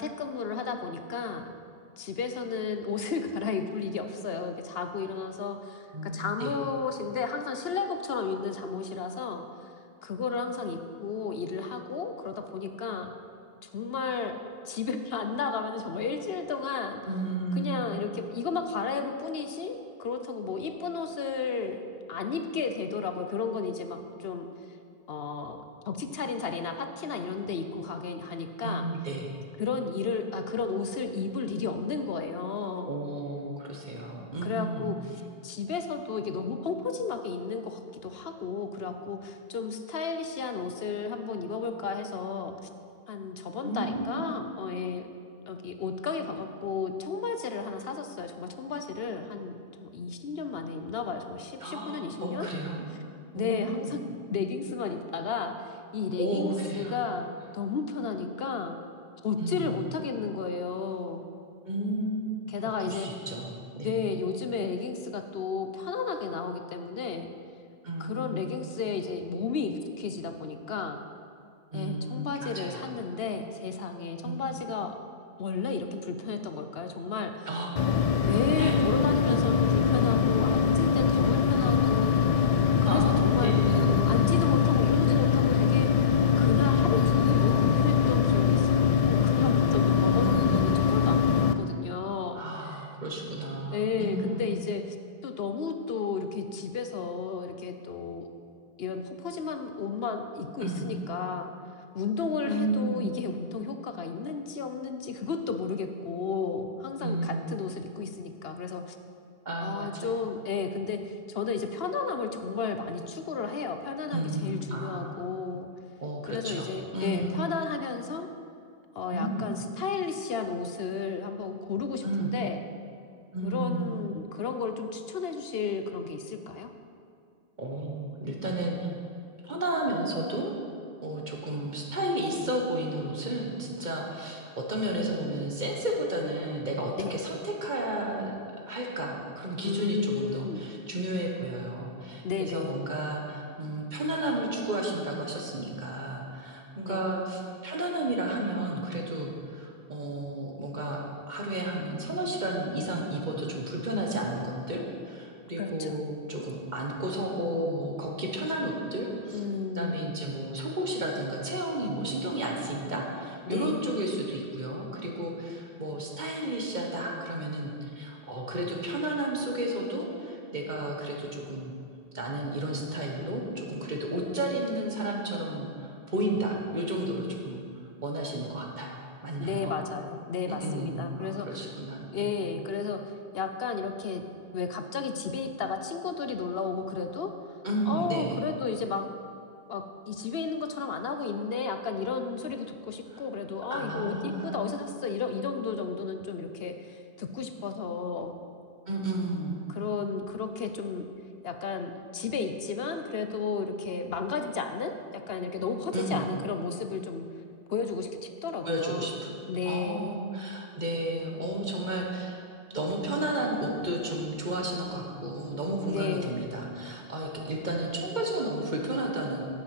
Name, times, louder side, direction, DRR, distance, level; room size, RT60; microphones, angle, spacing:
voice 1, 0.0-1.5 2.0-9.4 10.0-13.1 13.6-14.3 14.6-17.0 17.6-21.8 22.1-24.5 25.1-25.6 25.9-28.9 29.6-32.9 34.4-35.0 35.4-42.6 43.1-45.1 45.5-49.6 49.8-52.5 53.3-54.0 54.3-55.6 55.9-58.8 59.2-61.2 62.5-63.1 63.8-67.3 68.0-71.0 71.7-75.0 75.4-77.5 78.3-82.5 82.8-83.6 84.1-85.9 86.4-92.4 92.7-92.8 93.7-95.0 95.2-98.3 98.8-101.5 101.9-109.0 109.6-115.7 116.3-118.3 119.0-122.6 123.4-126.7 137.0-137.2 139.6-140.6 142.2-142.7 146.8-147.0 155.6-156.0 159.3-160.1 163.5-163.9 177.2-177.4 179.4-181.7 182.1-183.0 183.3-184.2 184.5-187.3 187.9-189.1 189.7-198.4 199.7-201.0 201.4-207.3 207.7-209.2 209.5-210.2 215.9-216.4, left 5 dB, 75° left, 7 dB, 0.9 m, -33 dB
voice 2, 5.9-6.5 17.1-17.9 28.6-29.3 32.8-34.9 43.6-44.2 51.6-52.8 53.3-53.9 56.2-56.9 59.4-59.8 61.6-62.5 62.8-64.0 67.8-68.5 71.7-72.9 74.2-74.4 77.5-77.7 78.6-78.9 82.8-84.2 90.1-90.5 92.3-94.6 100.6-100.9 102.5-103.1 107.0-107.4 109.4-110.1 114.1-115.2 116.0-116.7 116.9-117.5 119.1-119.5 122.0-122.3 123.3-123.9 127.6-128.8 129.4-130.5 131.0-138.3 138.6-159.4 159.7-171.8 172.1-177.6 178.0-179.7 180.5-182.4 187.6-188.4 193.1-193.2 193.7-194.6 198.9-199.6 205.9-206.3 208.6-209.4 209.7-212.4 212.7-219.4, right 1 dB, 50° right, 0 dB, 1.5 m, -32 dB
sound 1, 77.8-91.5, left 7 dB, 50° left, 0.5 m, -23 dB
9.8 x 8.0 x 5.9 m, 2.3 s
omnidirectional pair, 1.0 m